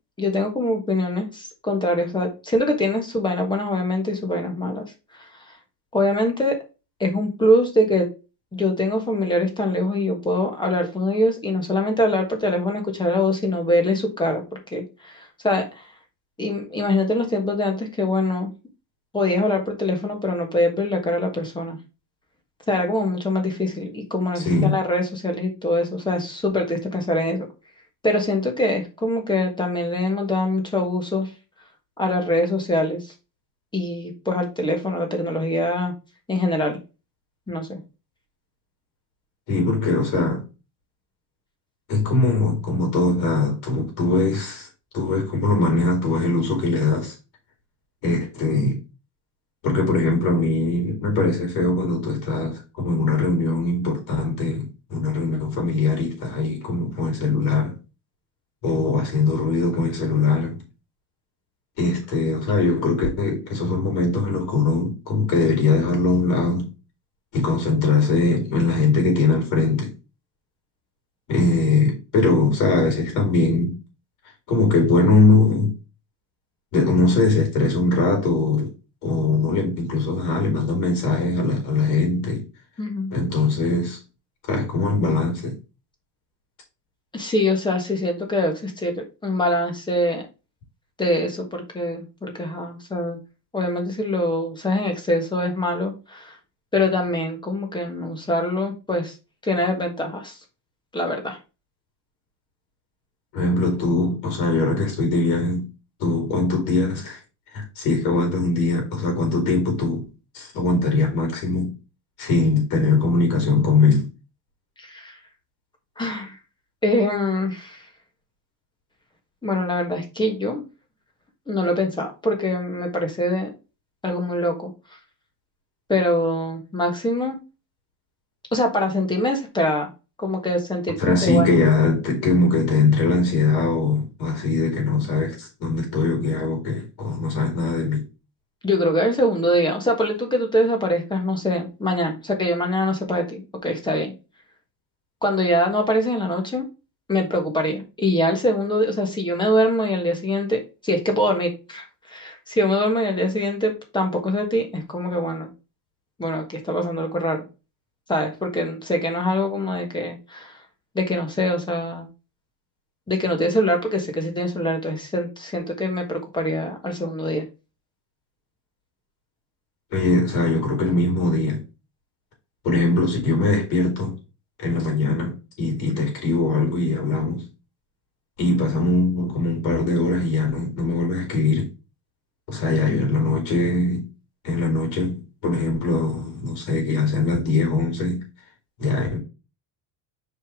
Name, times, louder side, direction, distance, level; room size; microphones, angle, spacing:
voice 1, 0.2-4.8 5.1-5.3 5.9-6.6 7.0-8.1 8.5-15.9 16.4-18.5 19.1-21.8 22.7-27.5 28.0-31.3 32.0-33.1 33.7-35.9 36.3-36.8 37.5-37.8 82.8-83.1 87.1-88.9 89.2-90.2 91.0-93.2 93.5-96.4 96.7-99.1 99.4-100.3 100.9-101.4 114.8-115.2 116.0-116.4 116.8-117.9 119.4-120.6 121.5-123.5 124.0-124.7 125.9-127.4 128.5-129.9 130.2-131.5 138.6-144.1 145.2-146.6 147.1-155.5 156.2-157.5 158.1-160.6 160.9-162.1 163.1-167.4, left 1 dB, 10° left, 1.5 m, -23 dB
voice 2, 39.5-40.4 41.9-44.7 44.9-47.1 48.0-48.8 49.6-57.8 58.6-60.6 61.8-66.7 67.3-69.9 71.3-73.8 74.5-75.7 76.7-78.7 79.0-82.4 83.1-84.0 84.5-85.5 103.3-105.6 106.0-107.2 107.5-110.0 110.3-111.7 112.2-114.1 131.0-138.0 169.9-171.6 172.6-174.1 174.6-177.4 178.4-181.7 182.5-184.0 184.4-188.2 188.8-189.2, left 3 dB, 55° left, 4.5 m, -21 dB
6.5 x 5.3 x 3.6 m
cardioid pair, 170°, 46 cm